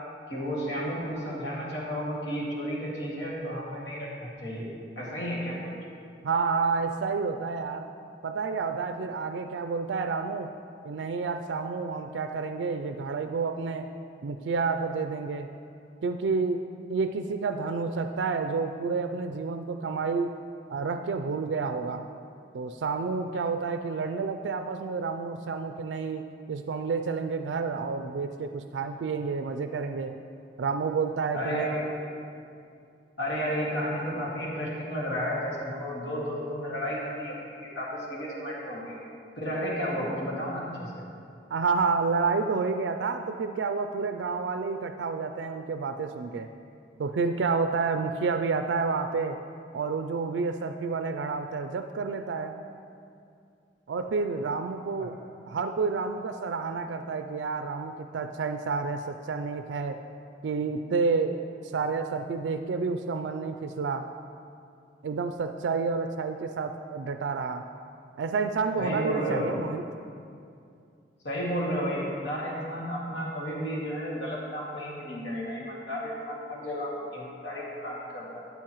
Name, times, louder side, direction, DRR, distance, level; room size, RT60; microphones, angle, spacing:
voice 1, 0.3-4.7 5.0-5.7 31.3-31.9 33.2-39.0 39.4-40.9 55.0-55.1 68.8-69.6 71.2-78.5, equal, 90° left, -5 dB, 2.1 m, -32 dB
voice 2, 6.2-7.9 8.2-10.6 10.8-13.9 14.2-15.5 16.0-16.6 16.9-20.4 20.7-22.1 22.5-30.2 30.6-31.7 41.5-46.5 47.0-49.4 49.7-52.6 53.9-55.2 55.5-60.0 60.4-61.5 61.7-64.1 65.0-67.6 68.2-69.8, right 4 dB, 85° right, 7 dB, 0.4 m, -29 dB
13.0 x 8.1 x 3.0 m, 2.4 s
head